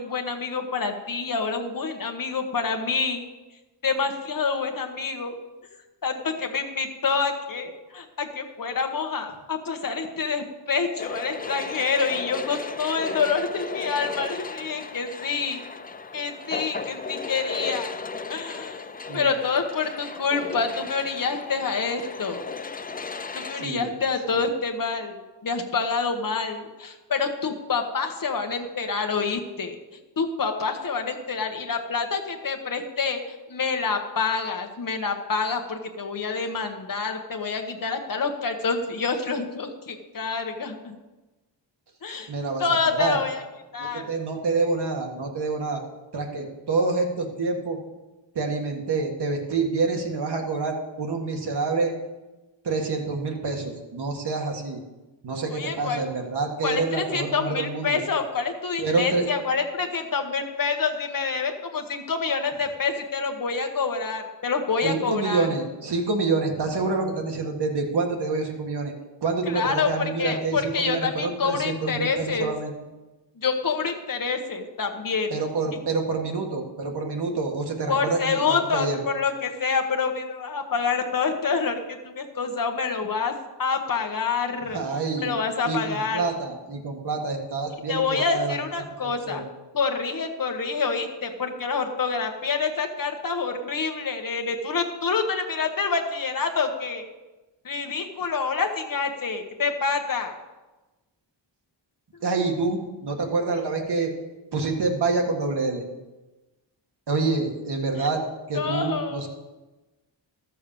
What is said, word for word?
buen amigo para ti y ahora un buen amigo para mí. Demasiado buen amigo. Tanto que me invitó a que, a que fuéramos a, a pasar este despecho al extranjero y yo con todo el dolor de mi alma le dije que sí, que sí, que sí quería. Pero todo es por tu culpa, tú me orillaste a esto. Tú me orillaste a todo este mal, me has pagado mal. Pero tus papás se van a enterar, ¿oíste? Tus papás se van a enterar y la plata que te presté me la pagas, me la pagas porque te voy a demandar, te voy a quitar hasta los calzoncillos rotos que cargas. Mira, todo a, te lo voy a quitar. Te, no te debo nada, no te debo nada. Tras que todos estos tiempos te alimenté, te vestí, vienes y me vas a cobrar unos miserables trescientos mil pesos. No seas así. No sé Oye, qué te pasa, ¿cuál, en verdad. ¿Cuál es trescientos mil pesos? ¿Cuál es tu distancia? ¿Cuál es trescientos mil pesos? Si me debes como cinco millones de pesos y te los voy a cobrar. Te los voy a cobrar. Millones, cinco millones. ¿Estás segura de lo que estás diciendo? ¿Desde cuándo te doy yo cinco millones? ¿Cuándo claro, porque, porque yo también cobro intereses. Yo cobro intereses también. Pero por, pero por minuto, pero por minuto. O se te por segundos, por lo que sea, pero me vas a pagar todo este dolor que tú me has causado, me lo vas a pagar. Ay, me lo vas a y pagar. Con plata, y con plata estás. Y te voy a decir una cosa. Corrige, corrige, ¿oíste? Porque la ortografía de esas cartas es horrible, nene. Tú no, tú no terminaste el bachillerato, ¿qué? Ridículo, hola sin H. ¿Qué te pasa? Ay, tú, ¿no te acuerdas la vez que pusiste vaya con doble L? Oye, en verdad que no. tú... No,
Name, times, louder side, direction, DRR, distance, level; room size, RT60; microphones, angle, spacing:
voice 1, 0.0-3.2 3.8-5.3 6.0-15.6 16.1-17.9 18.3-18.8 19.1-22.5 23.3-25.2 25.4-29.8 30.2-41.0 42.0-42.3 42.6-43.4 43.7-44.1 55.5-56.1 56.6-65.5 69.4-72.5 73.4-75.3 77.9-83.3 83.6-84.8 85.2-86.3 87.9-89.4 89.7-97.1 97.6-100.4 102.2-102.3 108.5-109.3, left 5 dB, 45° left, 4 dB, 1.3 m, -27 dB
sound 1, 11.0-23.7, left 4 dB, 20° left, 0.3 m, -35 dB
voice 2, 23.6-23.9 42.3-43.2 43.8-45.8 46.1-47.8 48.3-51.9 52.6-54.8 55.2-58.0 58.8-59.2 64.8-68.9 69.2-72.7 75.3-79.0 84.7-85.3 85.6-88.6 89.0-89.5 102.2-104.1 104.5-105.8 107.1-108.2 108.5-109.3, right 3 dB, 60° right, 1 dB, 1.8 m, -27 dB
13.0 x 6.7 x 6.9 m, 1.1 s
wide cardioid pair, 170°, 45 cm